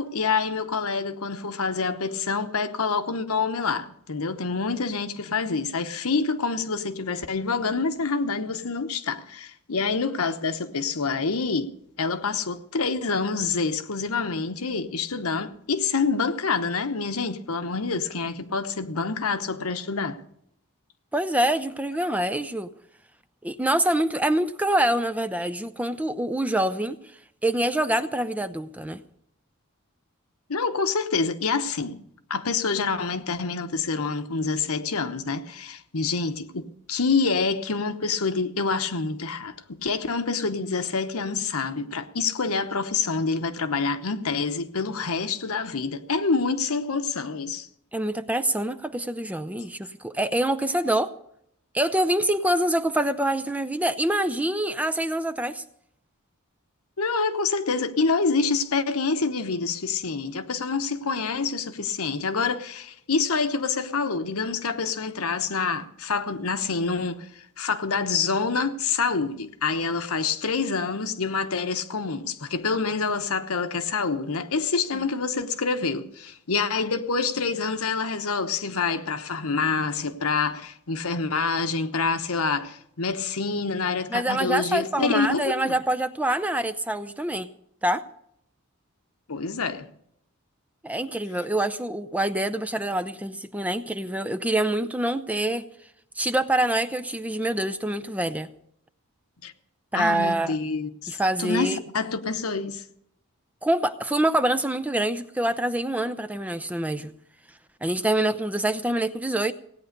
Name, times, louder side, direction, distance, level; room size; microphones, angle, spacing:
voice 1, 0.0-20.2 30.5-32.0 32.3-47.7 57.0-85.7 89.3-89.9 99.4-99.5 99.9-102.8, left 4 dB, 80° left, 1.0 m, -27 dB
voice 2, 21.1-22.7 23.4-27.0 27.4-29.0 47.9-51.1 51.7-55.6 84.1-87.5 87.8-88.0 90.8-95.7 96.2-98.5 99.9-100.5 101.1-101.8 103.6-107.1 107.8-109.5, right 1 dB, 5° right, 0.5 m, -25 dB
17.0 x 9.3 x 6.6 m
head